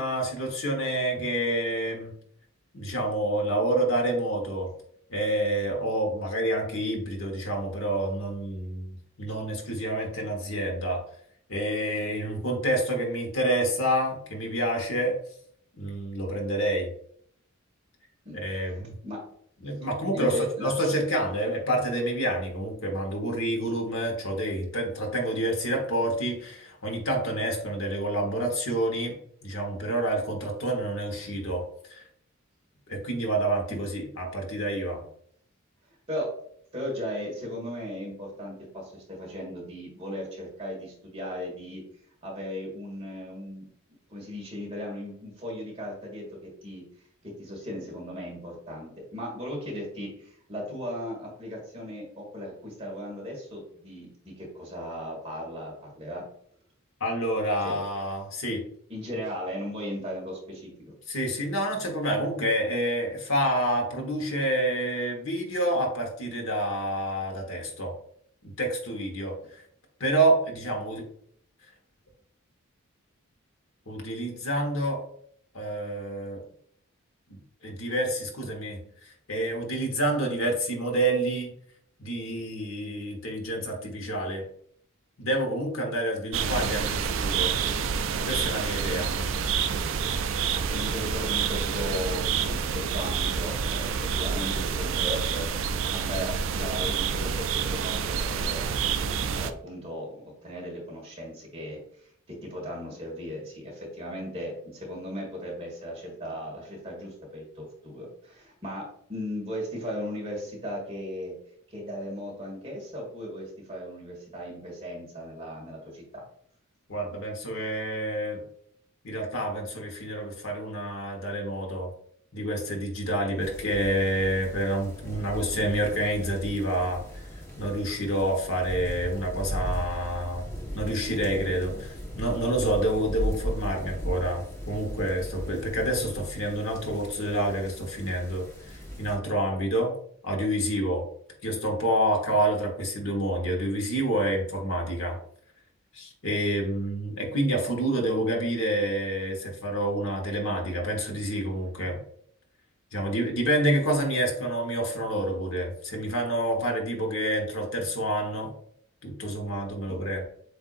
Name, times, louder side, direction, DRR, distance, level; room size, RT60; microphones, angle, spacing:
voice 1, 0.0-2.1 2.7-4.7 5.1-11.0 11.5-15.1 15.8-16.9 18.3-18.9 19.6-29.1 29.4-32.0 32.9-35.0 57.0-58.6 61.1-67.9 68.4-69.6 70.0-71.1 73.9-75.0 75.5-76.4 77.3-81.5 82.0-84.4 85.2-87.5 88.2-89.2 116.9-118.4 119.0-121.9 122.3-130.4 130.7-139.9 140.2-141.0 141.4-145.2 145.9-152.0 152.9-158.5 159.0-160.2, right 1 dB, 70° left, 1 dB, 1.2 m, -28 dB
voice 2, 18.2-19.2 20.1-20.7 33.7-33.8 36.1-36.3 36.7-41.8 42.2-43.7 44.1-46.8 47.2-56.2 57.6-57.8 58.9-60.9 90.7-95.5 95.9-98.7 99.1-111.3 111.7-116.2 153.2-153.3 159.9-160.0, equal, 25° right, -2 dB, 1.6 m, -37 dB
sound 1, 86.3-99.5, right 6 dB, 65° right, 0.4 m, -28 dB
sound 2, 123.4-139.2, equal, 15° left, 0.8 m, -37 dB
7.9 x 2.7 x 2.5 m, 0.65 s
head